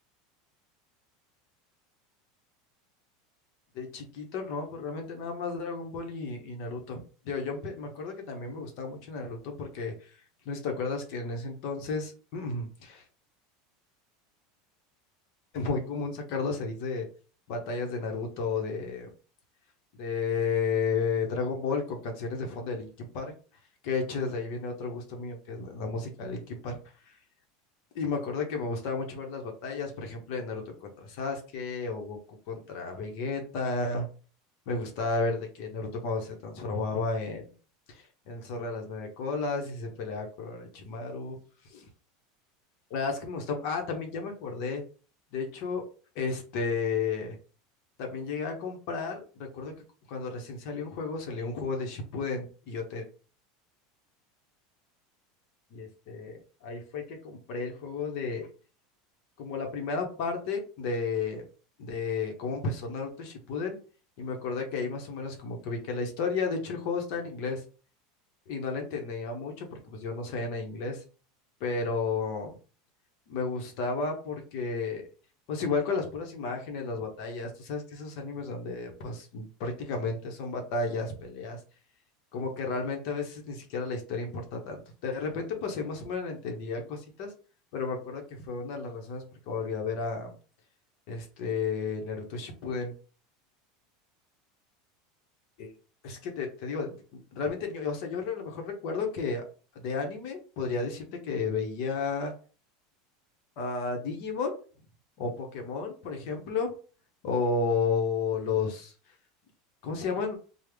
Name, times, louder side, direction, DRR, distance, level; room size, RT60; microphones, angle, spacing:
voice 1, 3.7-10.2 10.4-13.0 15.5-17.1 17.5-19.1 19.9-23.3 23.8-26.8 27.1-27.2 27.9-34.1 34.7-37.4 37.9-41.4 41.6-41.8 42.9-44.8 45.3-45.8 46.1-47.4 48.0-49.7 50.1-53.1 55.7-58.5 59.4-61.4 61.8-63.8 64.2-67.6 68.5-71.0 71.6-72.6 73.3-75.1 75.5-81.6 82.3-87.3 87.7-90.3 91.1-92.9 95.6-95.7 96.0-99.4 99.7-102.3 103.6-104.5 105.2-106.7 107.2-108.9 109.8-110.3, left 4 dB, 50° left, 3 dB, 0.7 m, -33 dB
3.3 x 2.0 x 3.4 m, 0.37 s
supercardioid pair, 170°, 0 cm